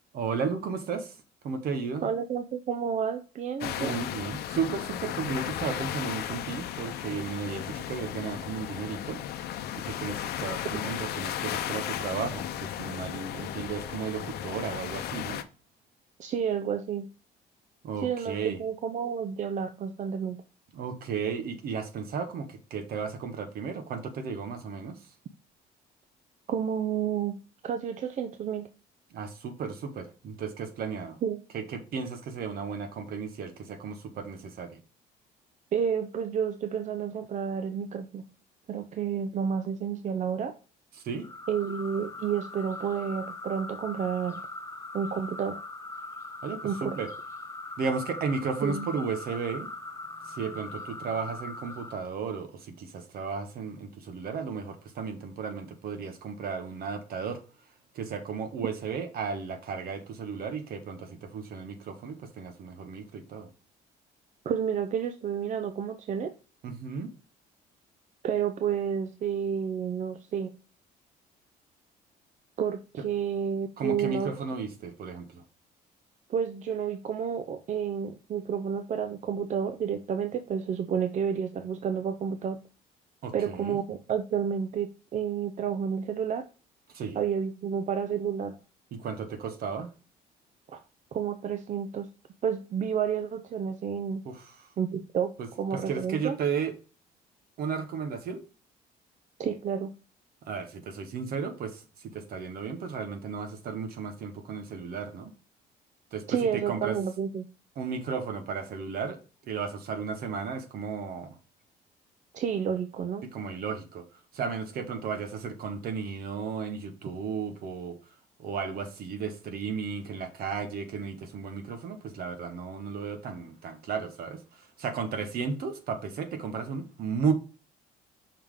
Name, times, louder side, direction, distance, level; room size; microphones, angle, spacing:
voice 1, 0.1-1.1 1.4-2.1 3.7-9.2 9.7-15.4 17.8-18.6 20.7-25.0 29.1-31.2 31.5-34.7 41.0-41.3 46.4-47.1 47.8-49.7 50.3-57.4 57.9-63.5 66.6-67.1 73.8-75.4 83.2-83.8 86.9-87.2 88.9-89.9 94.2-94.5 95.7-96.7 97.6-98.5 100.4-105.3 106.1-106.3 106.5-107.0 107.8-111.4 113.3-114.0 114.3-118.0 118.4-127.3, right 5 dB, 65° right, 1.3 m, -34 dB
voice 2, 2.0-3.9 16.2-17.1 18.0-20.4 26.5-27.4 27.6-28.7 31.2-31.4 35.7-38.2 38.7-40.5 41.5-44.4 44.9-45.6 46.6-47.0 48.6-48.9 64.4-66.3 68.2-70.5 72.6-74.3 76.3-82.6 83.3-86.5 87.1-88.5 90.7-90.8 91.1-92.1 92.4-94.2 94.8-96.4 99.4-99.9 106.3-107.4 112.3-113.3, right 7 dB, 45° right, 0.6 m, -30 dB
sound 1, 3.6-15.4, left 11 dB, 70° left, 0.7 m, -35 dB
sound 2, 41.2-52.0, left 2 dB, 15° left, 1.1 m, -41 dB
5.7 x 3.5 x 4.9 m
cardioid pair, 110°, 17 cm